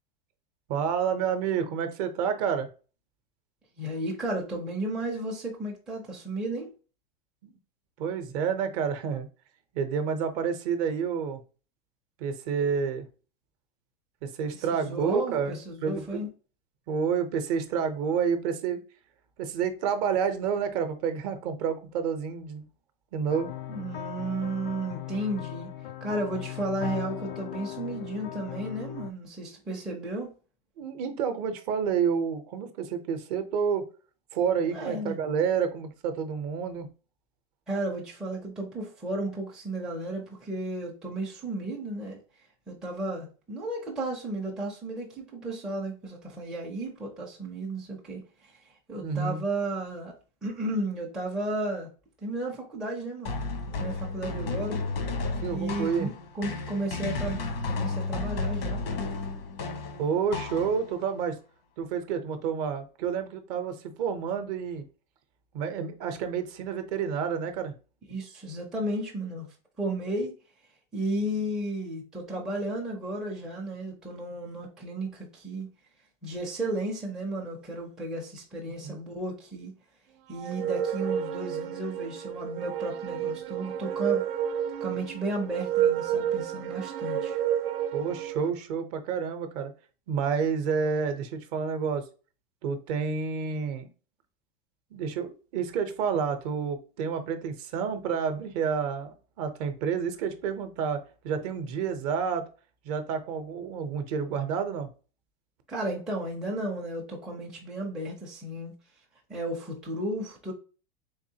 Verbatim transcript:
Fala, meu amigo, como é que você tá, cara? E aí, cara, eu tô bem demais. E você, como é que tá? Tá sumido, hein? Pois é, né, cara? Eu dei uma desaparecida aí, o P C, P C estragou, Precisou? cara. Precisou, foi? Foi, o P C estragou, aí eu precisei, precisei trabalhar de novo, né, cara, pra pegar, comprar o computadorzinho de, de novo. Hum, entendi. Cara, eu vou te falar a real que eu tô bem sumidinho também, né, mano? Não sei se tu percebeu. Então, como eu te falei, eu, como eu fiquei sem P C, eu tô fora aí, como é que É, tá a né? galera, como que tá todo mundo. Cara, eu vou te falar que eu tô por fora um pouco assim da galera, porque eu tô meio sumido, né? Eu tava. Não é que eu tava sumido, eu tava sumido aqui pro pessoal, né? Que o pessoal tá falando, e aí, pô, tá sumido, não sei o quê. Eu Uhum. tava. Eu tava terminando a faculdade, né, mano? Terminei a faculdade agora. Sim, eu E concluí. com- com- comecei a, tra- comecei a trabalhar já. Ô, show, tu tá, mas tu fez o quê? Tu montou uma. Porque eu lembro que tu tava se formando em. como é- é- Acho que é medicina veterinária, né, cara? Isso, exatamente, mano. Eu formei e tô trabalhando agora já, né? Eu tô num- numa clínica aqui de excelência, né, mano? Eu quero pegar essa experiência boa aqui e daqui uns dois anos eu vejo se eu abro meu próprio negócio. Tô, tô com a, tô com a mente bem aberta ainda, sabe? Pensando bastante. Pô, show, show pra caramba, cara. Mas é, deixa eu te falar um negócio. Tu tem. Deixa eu. Isso que eu ia te falar, tu tem uma pretensão para abrir a, a tua empresa? Isso que eu ia te perguntar. Tu já tem um dia exato? Já tá com algum, algum dinheiro guardado, não? Cara, então, ainda não, né? Eu tô com a mente bem aberta, assim. É o futuro, o futuro.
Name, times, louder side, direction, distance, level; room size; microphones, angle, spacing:
voice 1, 0.7-2.7 7.4-7.6 8.0-9.3 9.7-11.4 12.2-13.1 14.2-16.3 16.9-18.8 19.4-22.6 23.1-23.5 30.8-33.9 34.3-36.9 49.0-49.4 54.3-54.5 55.4-56.1 60.0-61.4 61.8-64.8 65.5-67.7 78.8-79.0 87.9-89.7 90.1-92.1 92.6-93.9 94.9-102.4 102.8-104.9, right 6 dB, 45° right, 0.6 m, -29 dB
voice 2, 3.8-6.7 14.5-16.3 23.7-25.7 26.0-30.3 34.7-35.2 37.7-42.2 42.7-48.6 48.9-50.1 50.4-51.9 52.2-53.4 53.7-54.8 55.5-59.0 68.1-69.5 69.8-70.3 70.9-75.7 76.2-79.7 80.3-84.2 84.8-87.4 105.7-108.7 109.3-110.5, right 1 dB, ahead, 0.4 m, -33 dB
sound 1, 23.3-29.1, left 12 dB, 75° left, 0.5 m, -38 dB
sound 2, 53.3-61.1, left 3 dB, 90° left, 1.1 m, -33 dB
sound 3, 80.4-88.5, right 9 dB, 80° right, 0.6 m, -30 dB
3.5 x 3.4 x 2.7 m
supercardioid pair, 160°, 29 cm